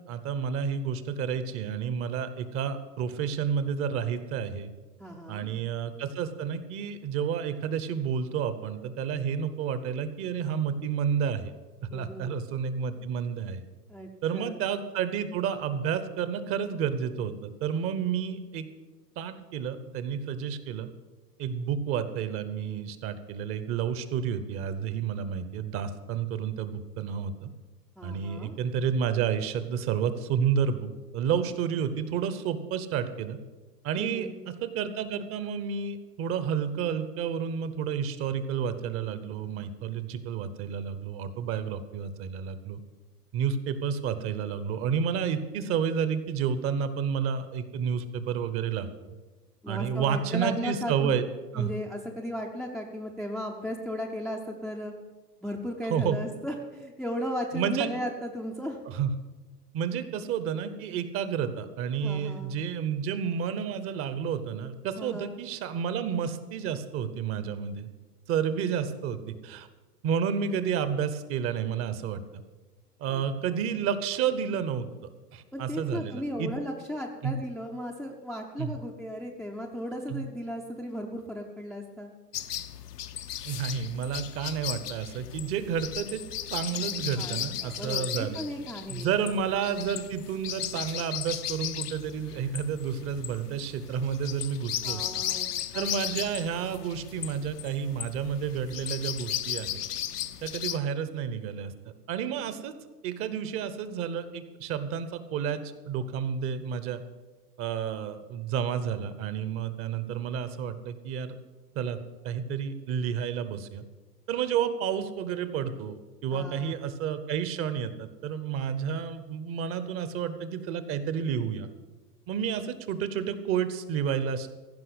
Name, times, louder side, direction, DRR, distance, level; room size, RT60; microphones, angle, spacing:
voice 1, 0.1-4.7 5.3-11.5 11.9-13.6 14.2-18.7 19.2-20.9 21.4-27.5 28.0-33.4 33.8-42.8 43.3-49.1 49.7-51.2 51.5-51.7 55.9-56.2 57.5-58.0 58.9-59.1 59.7-67.9 68.3-69.7 70.0-72.4 73.0-74.9 75.3-76.5 77.2-77.3 78.6-78.7 80.1-80.2 83.4-86.2 86.5-88.4 88.9-95.0 95.7-99.8 100.4-101.7 102.1-102.7 103.0-107.0 107.6-111.3 111.7-112.0 112.2-113.8 114.3-121.7 122.3-124.5, right 7 dB, 25° right, 12 dB, 0.9 m, -30 dB
voice 2, 5.0-5.5 11.9-12.4 13.9-14.6 28.0-28.5 34.0-34.4 49.6-51.2 51.5-54.9 55.4-58.8 62.0-62.6 65.0-65.4 73.1-73.6 75.5-82.1 87.2-89.3 94.8-95.9 116.3-116.8, equal, ahead, 0 dB, 0.6 m, -36 dB
sound 1, 82.3-100.8, left 11 dB, 70° left, 0.9 m, -36 dB
15.5 x 5.6 x 9.5 m, 1.2 s
figure-of-eight pair, 105°, 49 cm